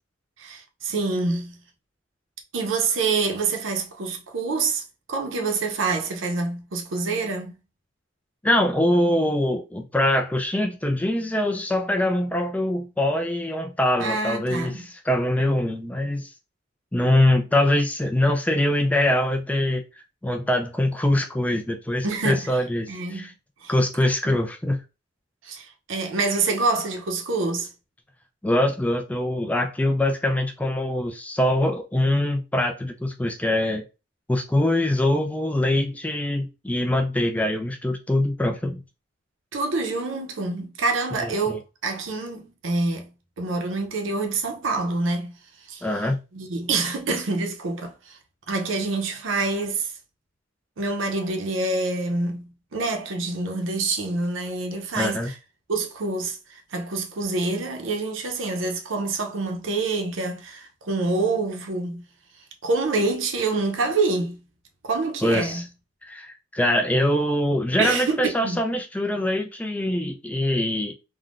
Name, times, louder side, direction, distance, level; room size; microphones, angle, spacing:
voice 1, 0.4-1.6 2.5-4.8 5.1-7.5 14.0-14.8 22.0-22.6 22.9-23.3 23.6-23.7 24.2-24.4 25.4-27.7 39.5-43.1 43.4-45.3 45.6-45.9 46.3-48.2 48.5-49.9 50.8-55.4 55.7-62.0 62.6-64.4 64.8-65.6 67.8-68.6, right 3 dB, 75° right, 0.6 m, -26 dB
voice 2, 8.4-16.3 16.9-19.8 20.2-23.3 23.7-24.8 28.4-33.8 34.3-38.8 41.2-41.6 45.8-46.2 54.9-55.3 65.2-65.6 66.0-70.9, left 1 dB, 5° left, 0.3 m, -23 dB
3.5 x 2.2 x 2.4 m
head